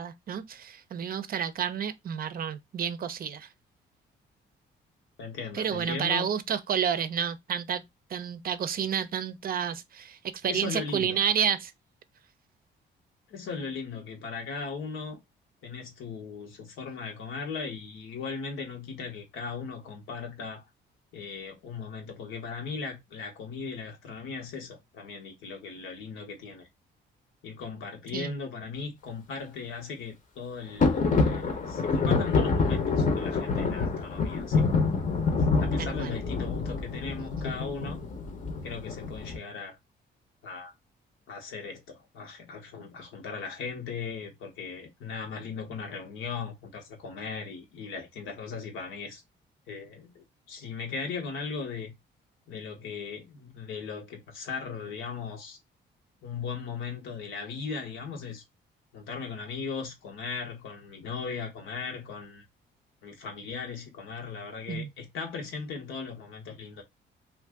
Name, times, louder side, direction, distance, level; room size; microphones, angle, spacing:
voice 1, 0.0-3.5 5.5-7.8 8.1-11.7 28.1-28.3 35.8-36.1 64.7-64.9, right 8 dB, 50° right, 0.5 m, -30 dB
voice 2, 5.2-6.3 10.5-11.2 13.3-15.2 15.6-20.6 21.1-26.7 27.4-34.7 35.6-38.0 38.6-39.8 40.4-40.7 41.3-49.2 49.7-51.9 52.5-55.6 56.2-58.4 58.9-62.4 63.0-66.8, left 5 dB, 85° left, 1.1 m, -38 dB
sound 1, 30.8-39.4, left 4 dB, 40° left, 0.7 m, -27 dB
2.5 x 2.5 x 3.4 m
cardioid pair, 90°, 20 cm